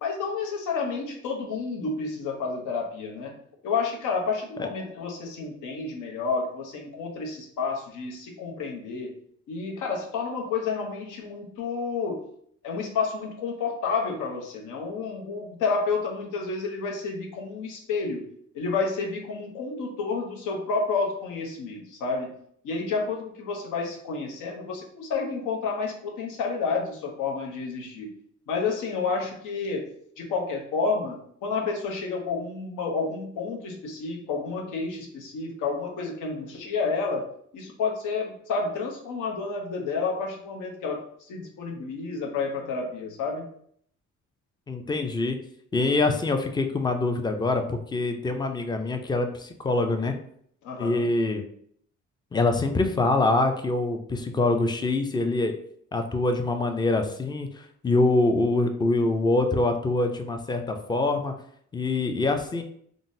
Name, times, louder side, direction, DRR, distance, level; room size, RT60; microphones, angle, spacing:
voice 1, 0.0-3.4 3.6-9.1 9.5-12.2 12.6-18.3 18.5-22.3 22.6-28.1 28.5-29.9 30.2-37.2 37.5-41.0 41.3-43.5 50.6-51.0, left 4 dB, 85° left, 1 dB, 0.7 m, -30 dB
voice 2, 44.7-45.4 45.7-50.2 50.8-51.4 52.3-55.5 55.9-61.3 61.7-62.6, left 2 dB, 15° left, 6 dB, 0.3 m, -25 dB
3.7 x 2.0 x 2.6 m, 0.66 s
cardioid pair, 90°, 30 cm